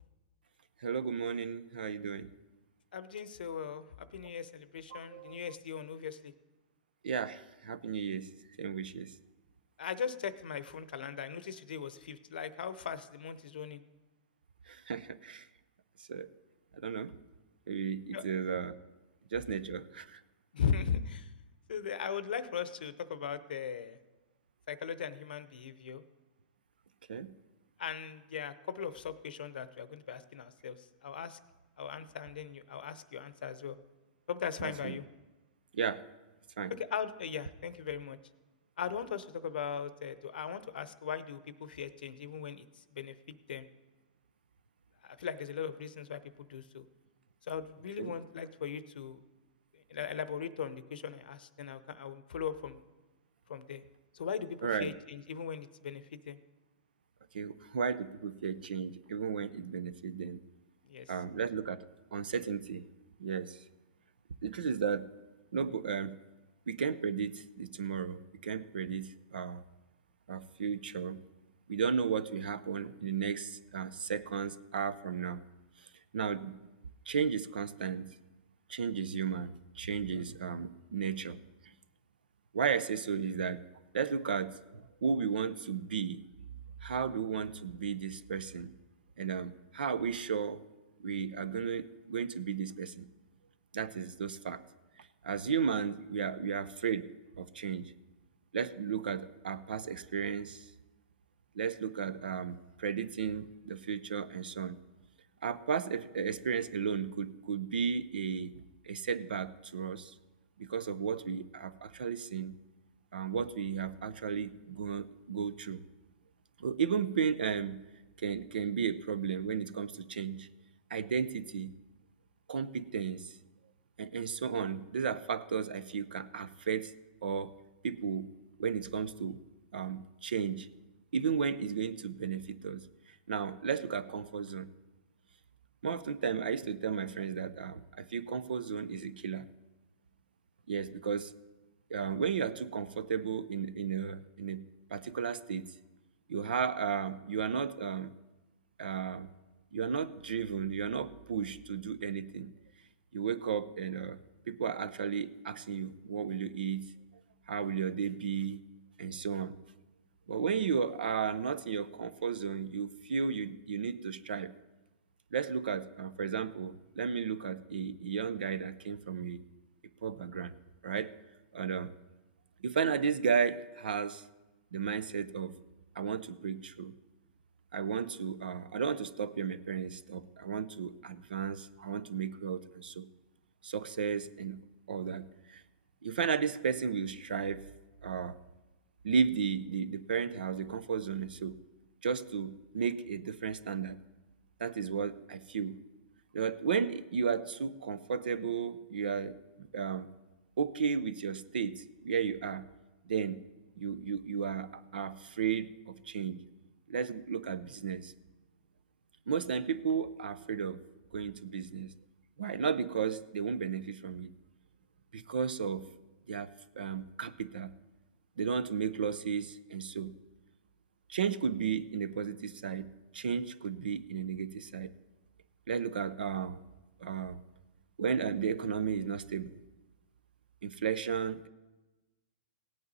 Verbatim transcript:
Hello, good morning. How are you doing? I'm doing so well. Happy New Year celebration. The New Year is still on, obviously. Yeah, Happy New Year's. Same wishes. I just checked my phone calendar. I noticed today was fifth. Like how fast the month is running. So, I don't know. Maybe it is uh, just nature. so the, I would like for us to talk about the psychology and human behavior. Okay. And there are a couple of sub questions that we are going to be asking ourselves. I'll ask, I'll answer, and then you, I'll ask your answer as well. Hope that's fine That's by you. fine. Yeah, it's Okay, fine. I'll, uh, yeah, thank you very much. I'd want us to talk about, uh, to, I want to ask why do people fear change even when it benefits them? I feel like there's a lot of reasons why people do so. So I would really Okay. want like for you to el- elaborate on the question I asked, then I'll, I will follow up from, from there. So why do All people fear right. change even when it's benefiting them? Okay. Why do people fear change even when it benefits them? Yes. Um, let's look at uncertainty. Yes. The truth is that no, um, we can't predict the tomorrow. We can't predict our, our future. We don't know what will happen in the next uh, seconds, hour from now. Now, change is constant. Change is human. Change is um, nature. Why I say so is that let's look at who we want to be. How do we want to be this person? And um, how are we sure we are going to, going to be this person? That is those facts. As humans, we are we are afraid of change. Let's look at our past experience. Let's look at um, predicting the future and so on. Our past ex- experience alone could could be a, a setback to us because of what we have actually seen and what we have actually go, go through. Well, even pain um, can can be a problem when it comes to change. Identity, competence, and, and so on. These are factors I feel can affect or people when it comes to um, change, even when it's going to benefit us. Now, let's look at comfort zone. More often time, I used to tell my friends that um, I feel comfort zone is a killer. Yes, because um, when you are too comfortable in in a in a particular state, you have um, you are not um, uh, you are not driven, you are not pushed to do anything. You wake up and uh, people are actually asking you, "What will you eat? How will your day be?" and so on. But when you are not in your comfort zone, you feel you you need to strive. Let's look at, uh, for example, let me look at a, a young guy that came from a, a poor background, right? And um, you find out this guy has the mindset of, I want to break through. I want to, uh, I don't want to stop where my parents stopped. I want to advance. I want to make wealth and so success and all that. You find out this person will strive, uh, leave the, the, the parent house, the comfort zone, and so just to make a different standard. That is what I feel. But when you are too comfortable, you are um, okay with your state where you are, then you you you are afraid of change. Let's look at business. Most time people are afraid of going into business. Why? Not because they won't benefit from it, because of their um, capital. They don't want to make losses, and so change could be in a positive side. Change could be in a negative side. Let's look at uh, uh, when uh, the economy is not stable, inflation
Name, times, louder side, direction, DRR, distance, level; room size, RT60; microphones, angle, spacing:
voice 1, 0.8-2.3 4.9-5.4 7.0-8.3 8.6-9.1 14.7-15.5 16.1-16.3 16.8-17.1 17.7-18.8 19.3-20.2 27.1-27.3 34.6-35.0 35.7-36.0 36.6-36.7 48.0-48.1 54.6-54.9 57.3-60.4 61.1-61.9 62.1-62.8 63.2-63.6 64.4-65.1 65.5-66.2 66.7-69.6 70.3-71.2 71.7-75.4 76.1-76.6 77.1-78.1 78.7-81.4 82.5-83.6 83.9-86.2 86.8-88.7 89.2-90.6 91.0-93.1 93.7-94.6 95.2-97.0 97.4-97.9 98.5-100.6 101.5-104.8 105.4-108.5 108.8-110.1 110.6-112.6 113.1-115.8 116.6-117.8 118.2-120.5 120.9-121.7 122.5-123.3 124.0-126.9 127.2-127.5 127.8-128.3 128.6-129.4 129.7-130.7 131.1-132.9 133.3-134.7 135.8-139.5 140.7-141.3 141.9-144.6 144.9-145.7 146.3-148.1 148.8-149.3 149.7-152.5 153.1-154.2 154.5-156.9 157.5-158.6 159.0-159.6 160.3-164.5 165.3-169.4 170.0-170.5 170.8-171.1 171.5-171.9 172.6-174.2 174.7-175.5 176.0-176.9 177.7-183.1 183.6-184.6 184.9-185.6 186.0-187.6 188.0-188.4 189.0-191.6 192.0-194.0 194.6-195.8 196.3-200.1 200.6-202.7 203.0-203.4 203.8-206.4 206.9-208.1 209.3-210.8 211.1-211.9 212.4-214.3 215.1-215.9 216.3-216.5 216.8-217.7 218.4-220.1 221.1-224.9 225.7-226.6 227.0-227.4 228.0-229.6 230.6-231.5, right 7 dB, 90° right, 15 dB, 0.6 m, -34 dB
voice 2, 2.9-6.3 9.8-13.8 18.1-18.2 20.5-21.3 21.7-24.0 24.7-26.0 27.8-31.4 31.8-33.8 34.3-35.1 36.7-38.2 38.8-43.7 45.0-46.8 47.5-49.2 49.7-52.8 53.5-53.8 54.1-56.4 60.8-61.1, left 7 dB, 85° left, 15 dB, 0.7 m, -39 dB
17.0 x 8.6 x 4.1 m, 1.1 s
hypercardioid pair, 135°, 5 cm